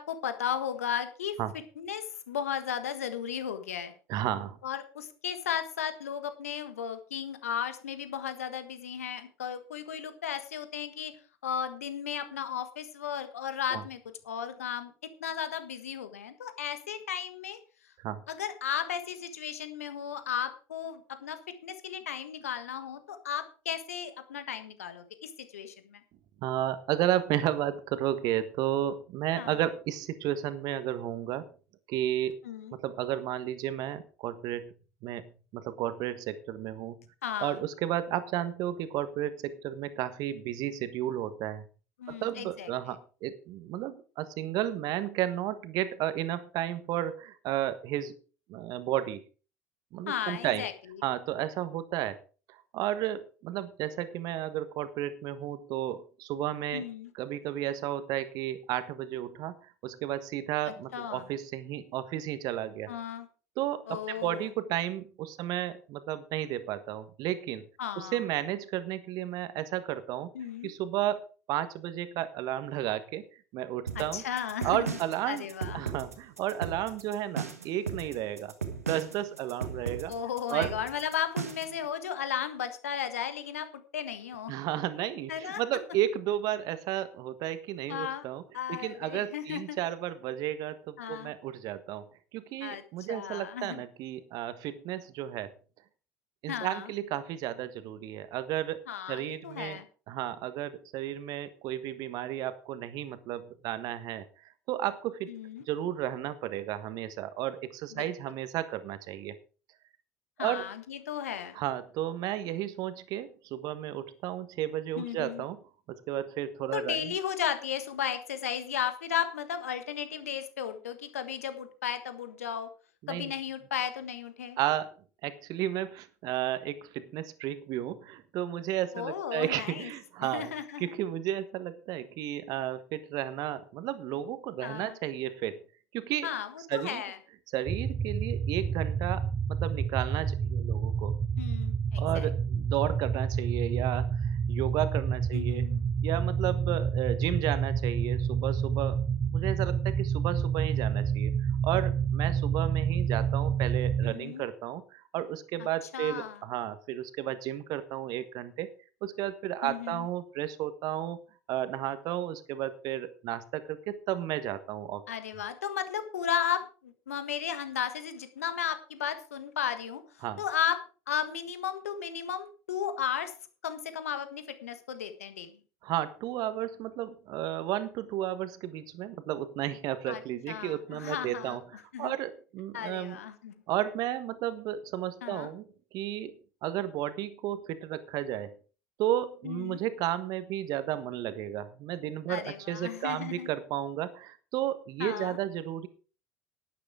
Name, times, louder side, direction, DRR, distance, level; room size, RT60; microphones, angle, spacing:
voice 1, 0.0-1.4 1.8-3.9 4.6-11.1 11.4-14.0 14.2-14.9 15.2-17.6 18.3-26.0 29.4-29.6 32.4-32.7 37.2-37.6 42.0-42.7 50.1-51.0 56.7-57.1 60.6-61.3 62.9-63.3 63.9-64.5 67.8-68.2 70.3-70.7 73.9-75.0 75.3-75.8 80.1-84.5 85.3-85.6 87.9-88.2 88.5-89.8 91.0-91.3 92.6-93.8 96.5-96.9 98.9-99.9 105.3-105.6 107.9-108.1 110.4-111.6 115.0-115.4 116.7-122.7 123.1-124.6 128.9-129.9 130.2-130.8 134.6-135.0 136.2-137.2 141.4-142.3 145.3-145.8 154.0-154.4 155.6-155.7 155.9-156.4 159.6-160.1 165.1-170.0 170.4-170.8 171.1-173.3 173.6-175.5 180.1-180.2 180.5-181.6 181.9-182.1 182.7-183.6 185.2-185.5 189.4-189.8 192.3-193.5 195.0-195.4, left 9 dB, 80° left, 10 dB, 1.5 m, -35 dB
voice 2, 4.1-4.6 13.7-13.8 18.0-18.2 26.4-31.5 31.9-32.4 32.8-34.7 35.0-35.3 35.5-37.0 37.4-41.6 42.1-48.2 48.5-49.2 49.9-50.6 51.0-52.2 52.5-56.9 57.1-59.6 59.8-62.9 63.6-67.6 68.0-70.3 70.6-73.2 73.5-74.2 74.6-75.5 75.7-80.1 80.5-80.7 84.5-88.4 88.7-92.0 92.3-95.5 96.4-98.8 99.1-99.8 100.1-104.2 104.7-105.3 105.7-109.3 110.4-110.7 111.5-115.6 115.9-117.1 123.0-123.3 124.6-124.9 125.2-130.5 130.8-135.6 135.9-136.3 136.7-137.0 137.5-139.2 139.5-141.1 142.0-145.7 146.0-149.0 149.3-158.7 159.0-161.2 161.5-165.0 170.2-170.4 175.8-181.6 182.0-183.2 183.7-185.7 185.9-186.3 186.6-188.5 189.0-195.9, right 12 dB, 55° right, 13 dB, 1.4 m, -33 dB
sound 1, 73.9-81.8, right 6 dB, 85° right, 1.7 m, -36 dB
sound 2, 137.7-154.1, right 7 dB, 30° right, 0.8 m, -29 dB
11.5 x 10.5 x 4.9 m, 0.36 s
figure-of-eight pair, 65°, 8 cm